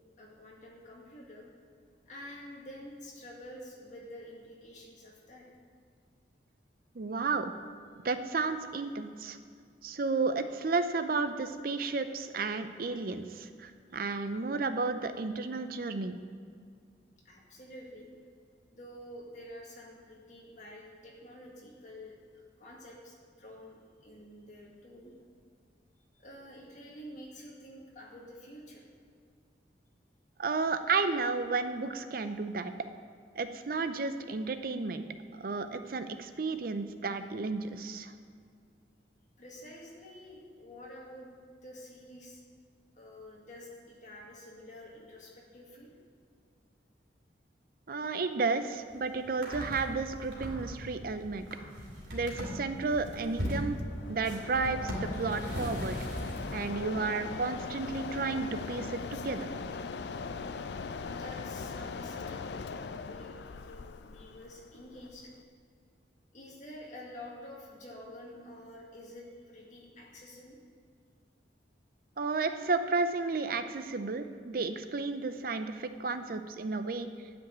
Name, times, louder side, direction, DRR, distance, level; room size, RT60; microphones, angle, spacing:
voice 1, 0.2-1.5 2.1-5.5 17.2-18.1 18.7-25.1 26.1-28.8 39.4-41.3 41.6-42.4 43.0-45.9 61.1-65.3 66.3-70.6, left 1 dB, 40° left, -4 dB, 2.0 m, -49 dB
voice 2, 6.9-7.5 8.0-9.4 9.8-16.2 30.4-32.7 33.4-35.1 35.3-38.1 47.9-51.5 52.1-53.8 54.1-56.0 56.2-59.5 72.2-77.1, right 4 dB, 50° right, 10 dB, 0.5 m, -32 dB
sound 1, 48.9-49.0 49.2-56.8 57.8-57.9 58.5-58.7 59.1-59.3, equal, 80° right, 2.5 m, -39 dB
Mechanisms, 53.0-65.4, left 4 dB, 65° left, 0.4 m, -40 dB
9.1 x 5.2 x 8.0 m, 2.2 s
head